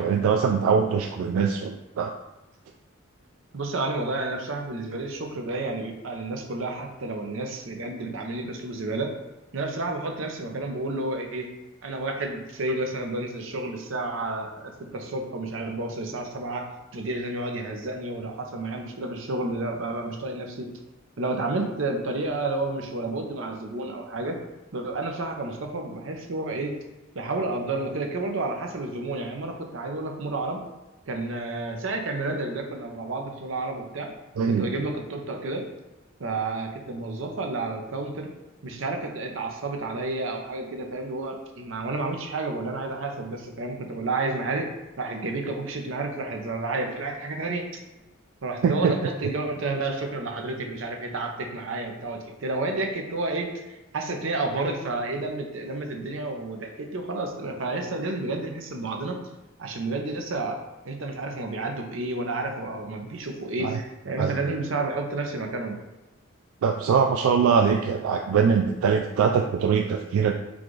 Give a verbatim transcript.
انت مثلا متعود تشكر الناس ولا؟ بص يا علي، والله يعني انا بصراحه بالنسبه لي الشكر ده يعني بيبقى للناس كلها، حتى لو الناس بجد بتعاملني باسلوب زباله. انا بصراحه بحط نفسي مكانهم، بقول له هو ايه، انا واحد سيد مثلا بنزل الشغل الساعه ستة الصبح ومش عارف بوصل الساعه سبعة، مديري تاني يقعد يهزقني، ولو حصل معايا مشكله في الشغل ببقى مش طايق نفسي. فلو اتعاملت بطريقه لو مش ولا بد مع الزبون او حاجه، ببقى انا بصراحه كمصطفى بحس هو ايه، بحاول اقدره كده كده برضه على حسب الزبون. يعني مره كنت عايز اقول لك مول عرب، كان آه، ساعه عيد ميلاد ده كنا مع بعض في مول عرب وبتاع، كنت بجيب لك التورته كده، فكانت الموظفه اللي على الكاونتر مش عارف كانت اتعصبت عليا او حاجه كده، فاهم اللي هو مع وانا ما عملتش حاجه، ولا انا عايز احاسب بس، فاهم. كنت بقول لها عايز معارف، راحت جايبه لي كابوكشة معارف، راحت زرعايه طلعت حاجه ثانيه. فرحت اللي هو نطيت الجو، قلت لها لا شكرا لحضرتك، مش عارف ايه تعبتك معايا وبتاع، وضحكت لها، وهي ضحكت اللي هو ايه، حست ان هي افورت، فايه دمت دمت الدنيا وضحكت لي وخلاص. فلسه ديت بجد نحس ببعضنا، عشان بجد لسه انت مش عارف هما بيعدوا بايه، ولا عارف هما بيشوفوا ايه، يعني انت لازم بصراحه بحط نفسي مكانهم. لا بصراحة ما شاء الله عليك، يعني عجباني المنتاليتي بتاعتك وطريقة تفكيرك.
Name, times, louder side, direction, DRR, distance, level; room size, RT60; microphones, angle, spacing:
voice 1, 0.0-2.1 34.4-34.7 48.6-48.9 63.6-63.8 64.2-64.3 66.6-70.3, right 6 dB, 90° right, 4 dB, 0.3 m, -22 dB
voice 2, 3.5-9.1 9.5-11.5 11.8-20.7 21.2-24.4 24.7-26.7 27.1-30.6 31.1-34.1 34.5-35.6 36.2-38.3 38.6-44.7 45.0-47.6 48.4-53.5 53.9-59.2 59.6-60.6 60.8-63.7 64.0-65.8, right 2 dB, 70° right, 3 dB, 0.7 m, -30 dB
4.8 x 2.4 x 3.8 m, 1.0 s
head